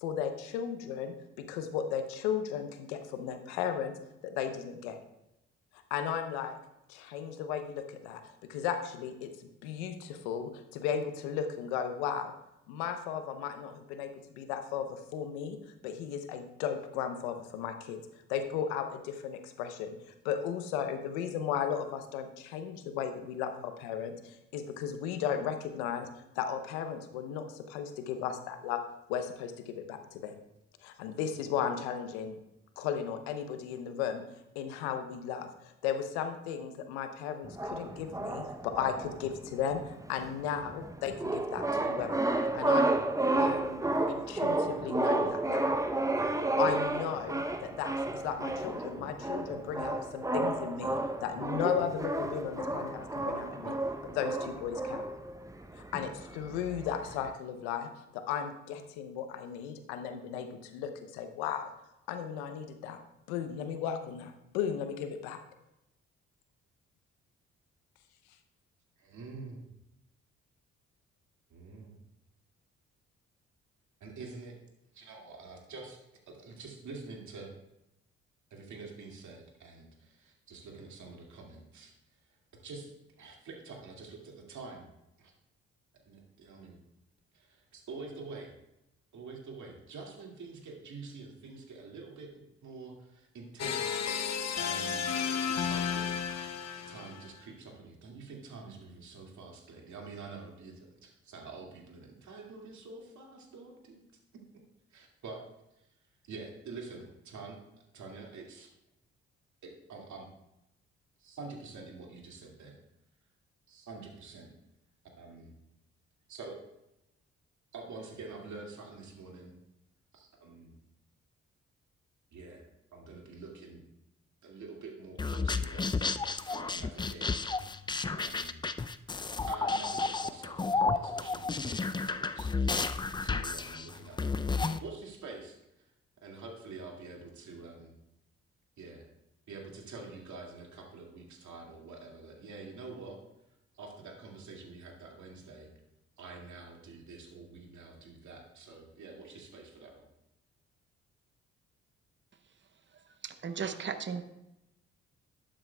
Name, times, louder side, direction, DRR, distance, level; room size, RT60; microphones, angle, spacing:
voice 1, 0.0-4.0 4.2-5.0 5.9-6.6 6.9-8.2 8.5-12.3 12.7-15.6 15.8-18.0 18.3-20.0 20.2-26.1 26.4-28.8 29.1-30.4 30.8-32.4 32.8-34.2 34.5-42.3 42.5-42.9 43.4-45.8 46.6-53.8 54.0-55.0 55.8-61.7 62.1-63.0 63.3-65.4, left 8 dB, 90° left, 8 dB, 0.8 m, -35 dB
sound 1, 37.4-57.3, right 2 dB, 10° right, 0.7 m, -32 dB
voice 2, 69.0-69.7 71.5-72.0 74.0-74.5 74.9-76.0 76.3-77.5 78.5-81.9 82.6-84.9 85.2-85.3 86.1-86.8 87.3-88.5 89.1-94.0 94.5-95.1 95.4-96.3 96.8-104.0 104.9-105.4 106.3-107.6 107.9-108.7 109.6-110.3 111.2-112.8 113.7-114.5 115.2-115.5 116.3-116.6 117.7-119.5 120.1-120.7 122.3-122.6 122.9-123.8 124.4-125.8 126.5-127.3 128.1-128.6 129.4-132.5 133.2-135.6 136.2-137.9 138.8-139.1 139.5-143.2 143.7-145.7 146.2-150.0, right 3 dB, 60° right, 0 dB, 2.3 m, -47 dB
sound 2, 93.6-97.3, left 7 dB, 55° left, 0.9 m, -33 dB
sound 3, 125.2-134.8, left 4 dB, 15° left, 0.4 m, -32 dB
voice 3, 153.2-154.2, right 6 dB, 35° right, 10 dB, 0.9 m, -36 dB
12.0 x 8.7 x 2.3 m, 0.88 s
hypercardioid pair, 45°, 32 cm